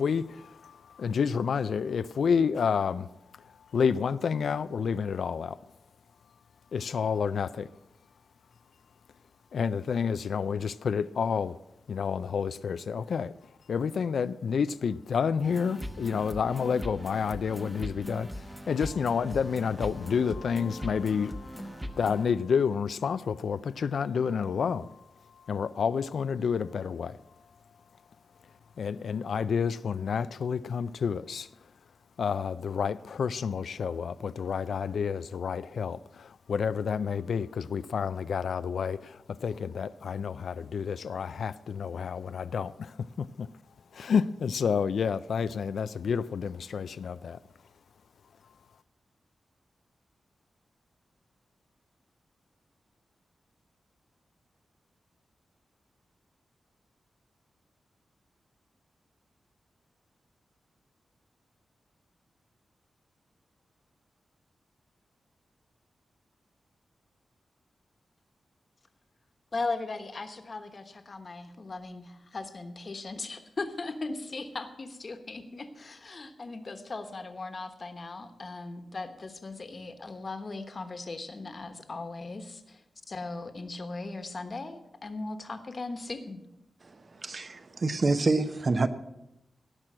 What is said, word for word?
We, and Jesus reminds us, if we um, leave one thing out, we're leaving it all out. It's all or nothing. And the thing is, you know, we just put it all, you know, on the Holy Spirit. Say, okay, everything that needs to be done here, you know, I'm gonna let go of my idea of what needs to be done. And just, you know, it doesn't mean I don't do the things maybe that I need to do and I'm responsible for, but you're not doing it alone. And we're always going to do it a better way. And, and ideas will naturally come to us. Uh, the right person will show up with the right ideas, the right help, whatever that may be, because we finally got out of the way of thinking that I know how to do this or I have to know how when I don't. And so, yeah, thanks, Nate. That's a beautiful demonstration of that. Well, everybody, I should probably go check on my loving husband, patient, and see how he's doing. I think those pills might have worn off by now, um, but this was a, a lovely conversation as always. So enjoy your Sunday, and we'll talk again soon. Thanks, Nancy, and ha-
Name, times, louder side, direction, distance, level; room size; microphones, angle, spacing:
voice 1, 0.0-5.6 6.7-7.7 9.5-11.6 11.9-13.3 13.7-25.1 25.3-27.2 28.8-31.5 32.2-43.5 43.9-47.4, left 6 dB, 80° left, 0.4 m, -29 dB
sound 1, 15.4-22.3, equal, 10° right, 1.0 m, -40 dB
voice 2, 69.5-82.8 83.1-86.4, left 3 dB, 40° left, 1.2 m, -38 dB
voice 3, 87.2-88.9, right 3 dB, 40° right, 0.8 m, -26 dB
18.5 x 6.1 x 7.5 m
wide cardioid pair, 145°, 0 cm